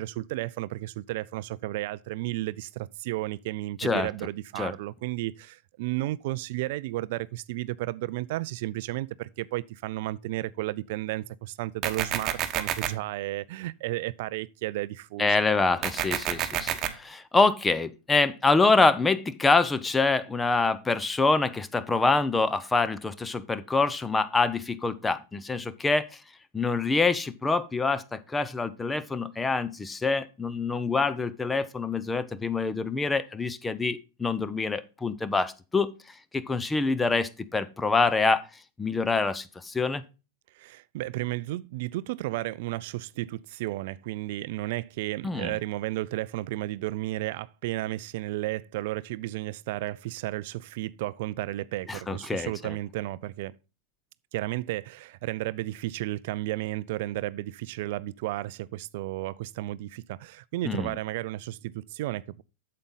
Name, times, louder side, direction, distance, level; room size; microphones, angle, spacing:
voice 1, 0.0-15.3 40.5-53.5 54.3-62.4, right 17 dB, 55° right, 0.4 m, -33 dB
voice 2, 3.8-4.1 4.6-4.7 15.2-26.2 26.5-38.5 38.8-40.0 45.2-45.5 51.9-52.8 60.6-61.0, left 3 dB, 10° left, 0.8 m, -26 dB
sound 1, 11.8-12.9 15.8-16.9, right 10 dB, 35° right, 1.2 m, -28 dB
8.7 x 7.4 x 3.8 m
figure-of-eight pair, 100°, 0 cm